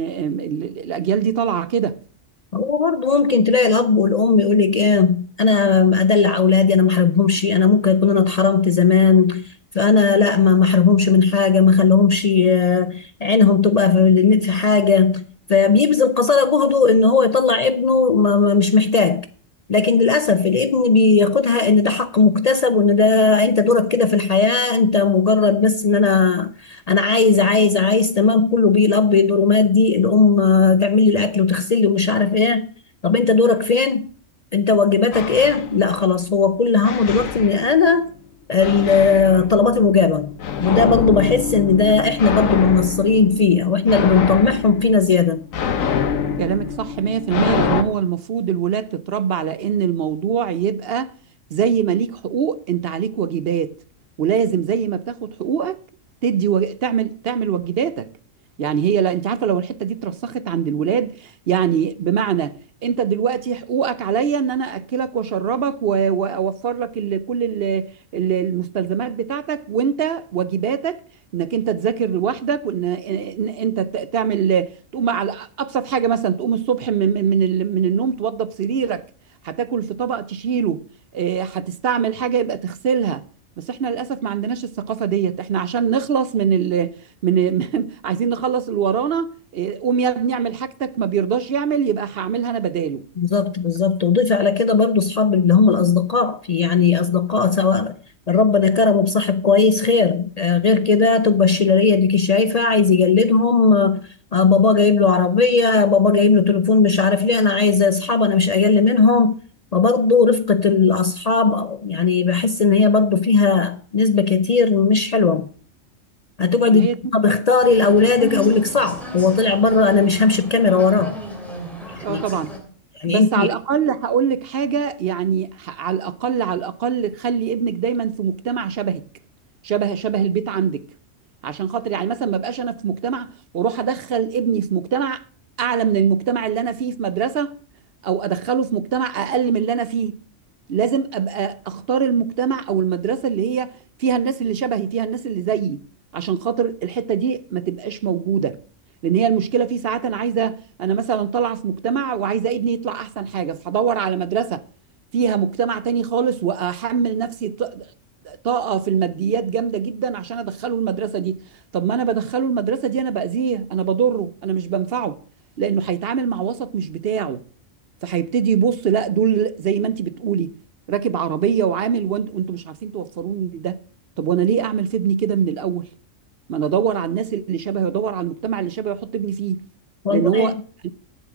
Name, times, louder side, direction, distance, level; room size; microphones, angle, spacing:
voice 1, 0.0-2.0 46.4-51.1 51.5-53.7 54.2-55.8 56.2-58.1 58.6-62.5 62.8-71.0 71.3-79.0 79.4-80.8 81.1-83.2 83.6-86.9 87.2-93.1 116.7-117.0 122.0-122.5 123.1-129.0 129.6-130.9 131.4-135.2 135.6-137.6 138.0-140.2 140.7-143.7 144.0-145.8 146.1-148.6 149.0-154.6 155.1-157.9 158.2-161.4 161.7-165.1 165.6-167.4 168.0-170.5 170.9-173.8 174.2-175.9 176.5-179.6 180.1-180.6, right 7 dB, 60° right, 0.8 m, -22 dB
voice 2, 2.5-19.3 19.7-32.7 33.0-34.1 34.5-38.1 38.5-45.5 93.2-98.0 98.3-109.4 109.7-115.5 116.4-121.1 122.0-122.2 123.0-123.5 180.0-180.5, left 5 dB, 60° left, 0.4 m, -16 dB
fear noise, 35.1-36.3 36.8-38.1 38.6-47.8, left 7 dB, 90° left, 1.4 m, -25 dB
sound 1, 117.6-122.6, left 1 dB, ahead, 2.9 m, -34 dB
11.5 x 7.0 x 5.9 m
omnidirectional pair, 1.3 m